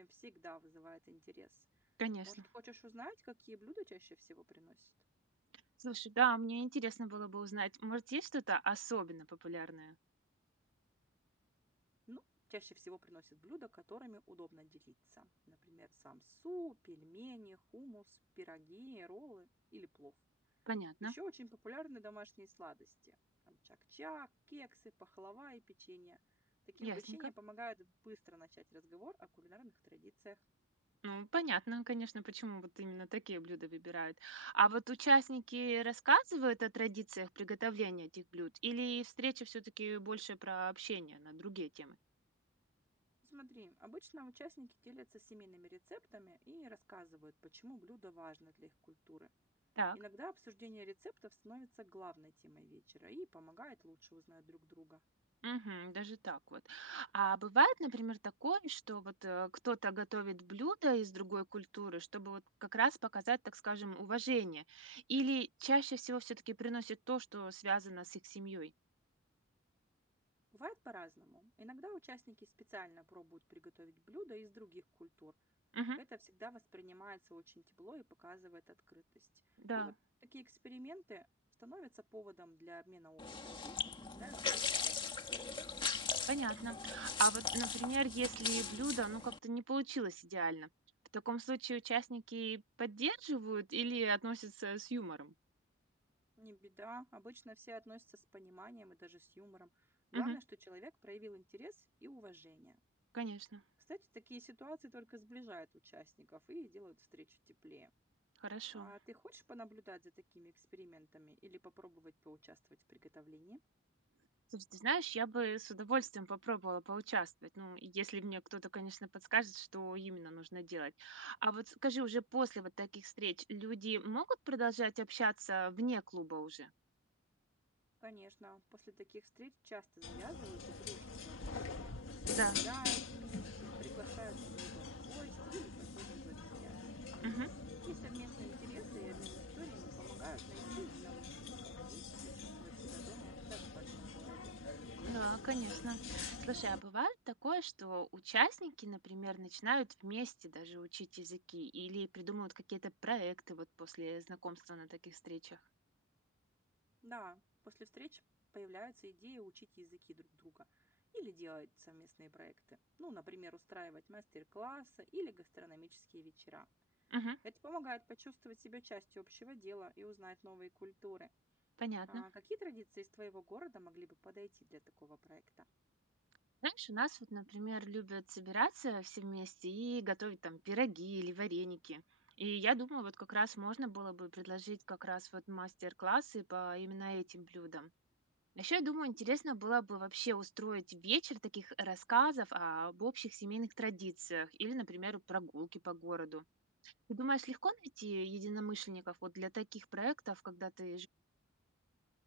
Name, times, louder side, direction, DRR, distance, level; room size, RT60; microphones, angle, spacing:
voice 1, 0.0-1.6 2.2-4.9 12.1-12.2 12.5-20.2 21.0-23.2 23.5-23.6 23.9-26.2 26.7-30.4 43.2-49.3 49.9-55.0 70.5-75.4 76.0-79.9 80.3-81.3 81.6-85.6 96.4-102.8 103.9-107.9 108.7-113.6 128.0-136.8 137.8-144.6 157.0-158.2 158.5-166.7 167.4-171.3 172.1-175.7, right 1 dB, 10° right, 2.4 m, -54 dB
voice 2, 2.0-2.3 5.8-9.9 20.7-21.1 26.8-27.0 31.0-41.9 49.8-50.0 55.4-68.7 75.7-76.0 79.6-79.9 86.3-90.7 91.1-95.3 100.1-100.4 103.1-103.6 108.4-108.9 114.5-117.3 117.5-126.7 132.3-132.6 137.2-137.5 145.0-155.6 167.1-167.4 171.8-172.2 176.6-182.0 182.4-187.9 188.6-196.4 196.8-201.1, right 4 dB, 75° right, 1.3 m, -38 dB
sound 1, 83.2-89.4, left 5 dB, 25° left, 1.8 m, -39 dB
sound 2, 130.0-146.8, left 4 dB, 85° left, 1.6 m, -45 dB
open air
head